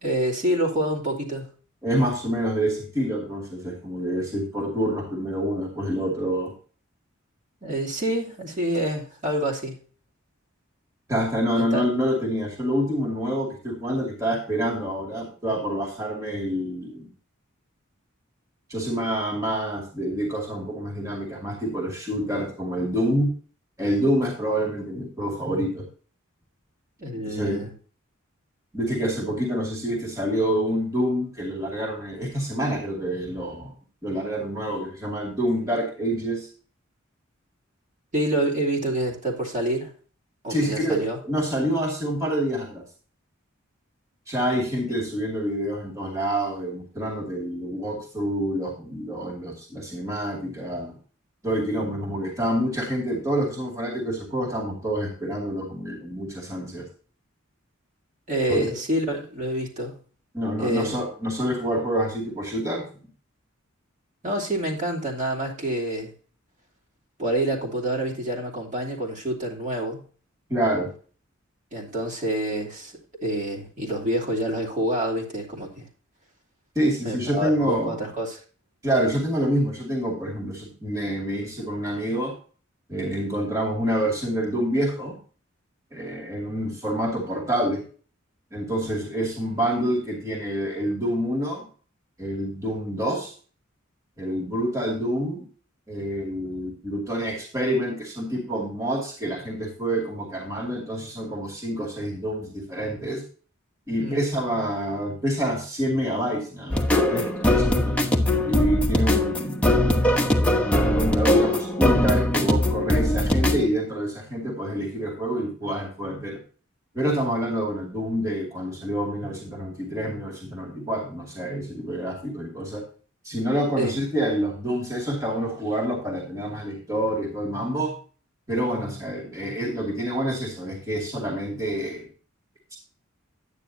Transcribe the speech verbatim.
Eh, sí, lo he jugado un poquito. Es más o menos de ese estilo, entonces es como que decir por turnos, primero uno, después el otro. Eh, sí, sí, es algo así. Está, está, no, no, no, Está. no lo tenía. Yo lo último nuevo que estoy jugando, que estaba esperando ahora, estaba por bajarme el... Yo soy más, más de, de cosas un poco más dinámicas, más tipo los shooters como el Doom. El Doom es probablemente mi juego favorito. Entonces, El... viste que hace poquito, no sé si viste, salió un Doom que lo largaron, eh, esta semana creo que lo, lo largaron nuevo, que se llama Doom Dark Ages. Sí, lo he visto que está por salir, o Sí, que sí, ya creo. salió. No, salió hace un par de días atrás. Ya hay gente subiendo videos en todos lados, eh, mostrándote el walkthrough, los, los- los- la cinemática, todo el quilombo. Como que estaba mucha gente, todos los que somos fanáticos de esos juegos, estábamos todos esperándolo como que con muchas ansias. Eh, Porque Sí, lo, lo he visto. no, no, no, Eh, so- no suele jugar juegos así tipo shooter. no, sí, me encantan, nada más que por ahí la computadora, viste, ya no me acompaña con los shooters nuevos. Claro. Entonces, eh, y los viejos ya los he jugado, viste, como que Sí, sí, me, sí, me yo va- voy con otras tengo, cosas. claro, yo tengo lo mismo. Yo tengo, por ejemplo, yo me, me hice con un amigo, eh, encontramos una versión del Doom viejo eh, en un formato portable. Entonces es un bundle que tiene el Doom uno, el Doom dos, el Brutal Doom, el Plutonia Experiment, que son tipo mods que la gente fue como que armando, entonces son como cinco o seis Dooms diferentes. Y Ujú. pesa, pesa cien megabytes nada más, es, es chiquito. Y tiene un, un emulador de capa oculta que vos corres ese agente y dentro de ese agente podés elegir el juego y jugás el juego entero. Pero estamos hablando de bueno, Doom de cuando salió en mil novecientos noventa y tres, mil novecientos noventa y cuatro, no sé, ese tipo de gráficos y cosas. Si no lo Sí, conociste, a los Dooms, eso está bueno jugarlos para tener más la historia y todo el mambo. Pero bueno, o sea, eh, eh, lo que tiene bueno es eso, es que es solamente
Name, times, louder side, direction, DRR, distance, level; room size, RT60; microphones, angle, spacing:
voice 1, 0.0-1.5 7.6-9.8 11.7-11.9 27.0-27.7 38.1-39.9 40.4-41.2 58.3-60.0 60.6-61.0 64.2-66.1 67.2-70.0 71.7-72.9 73.2-75.9 77.0-78.4 104.0-104.2 123.8-123.9, right 1 dB, 35° right, -2 dB, 2.8 m, -27 dB
voice 2, 1.8-6.5 11.1-17.1 18.7-23.3 23.8-25.9 27.2-27.7 28.7-33.7 34.0-36.5 40.5-42.8 44.3-50.9 51.4-56.8 58.5-58.8 60.3-62.9 70.5-70.9 76.7-78.0 78.8-82.3 82.9-85.2 85.9-87.8 88.5-91.6 92.2-93.3 94.2-95.5 95.9-103.2 103.9-108.0 108.5-116.4 116.9-122.8 123.2-128.0 128.5-132.1, equal, 15° right, -2 dB, 2.5 m, -27 dB
sound 1, 106.7-113.7, left 1 dB, 5° left, 1.0 m, -21 dB
10.0 x 9.3 x 2.8 m, 0.39 s
head